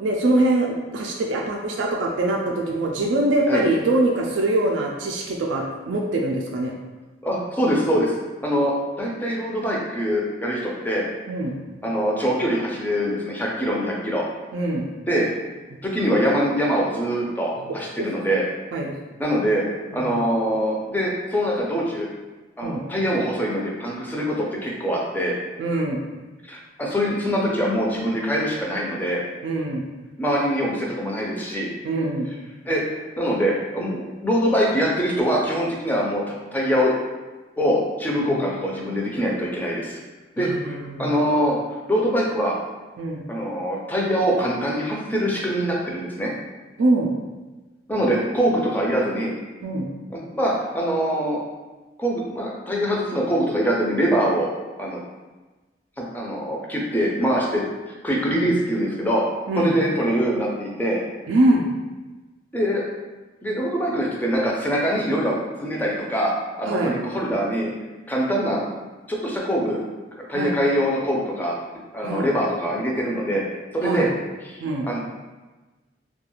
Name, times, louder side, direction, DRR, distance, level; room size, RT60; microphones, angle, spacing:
voice 1, 0.0-6.7 11.3-11.5 14.5-14.8 17.7-17.8 18.7-18.9 19.9-20.2 22.6-22.8 25.6-26.0 29.4-29.8 31.8-32.3 38.2-38.4 40.4-41.1 43.0-43.2 46.8-47.1 49.6-49.9 58.3-58.5 59.5-59.8 61.3-61.7 66.7-66.9 70.3-70.6 72.0-72.3 73.8-74.1 74.6-74.9, right 2 dB, 85° right, -1 dB, 0.3 m, -23 dB
voice 2, 7.2-8.1 8.4-11.0 11.8-14.2 15.0-15.3 15.8-18.4 19.2-19.6 19.9-22.1 22.6-25.3 26.5-29.2 30.2-31.7 32.7-32.8 33.2-36.2 36.5-36.9 37.6-40.0 40.4-41.6 41.9-42.6 43.3-46.3 47.9-49.4 50.1-51.4 52.0-54.5 54.8-55.0 56.0-57.6 58.0-59.2 59.6-61.0 62.5-62.8 63.4-66.3 66.6-67.7 68.1-68.6 69.1-69.8 70.3-71.5 71.9-73.4 73.7-74.1 74.4-74.6 74.8-75.0, equal, 10° left, -3 dB, 0.4 m, -23 dB
2.3 x 2.2 x 3.0 m, 1.2 s
head